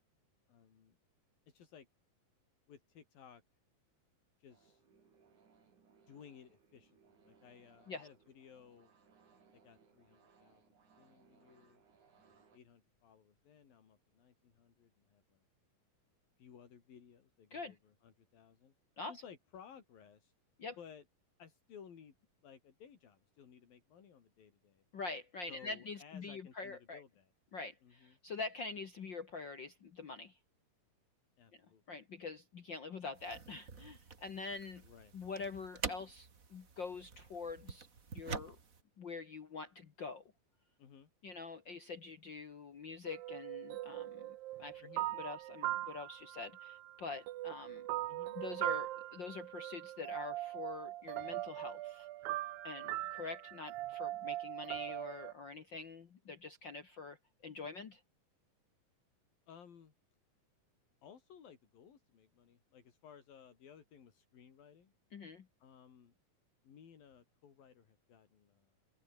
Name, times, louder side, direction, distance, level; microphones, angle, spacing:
voice 1, 0.5-1.0 1.5-1.9 2.7-3.4 4.4-4.8 6.1-8.9 9.5-11.8 12.2-15.4 16.4-18.7 19.1-20.3 20.8-21.0 21.4-22.2 22.4-24.8 25.5-27.3 27.8-28.2 31.4-31.8 34.8-35.1 40.8-41.1 44.8-45.1 48.1-48.4 59.5-59.9 61.0-64.9 65.6-66.1 66.6-68.7, left 7 dB, 80° left, 5.0 m, -58 dB
sound 1, 4.5-12.6, right 6 dB, 55° right, 5.3 m, -68 dB
voice 2, 24.9-27.0 27.5-30.4 31.5-31.6 31.9-34.8 35.1-37.9 38.1-38.6 39.0-40.2 41.2-47.9 48.3-52.1 52.6-57.2 57.4-58.0 65.1-65.5, left 4 dB, 55° left, 1.2 m, -45 dB
sound 2, 33.2-38.8, right 5 dB, 30° right, 1.6 m, -47 dB
sound 3, 43.1-47.0 47.3-55.3, right 15 dB, 80° right, 2.7 m, -41 dB
omnidirectional pair, 4.1 m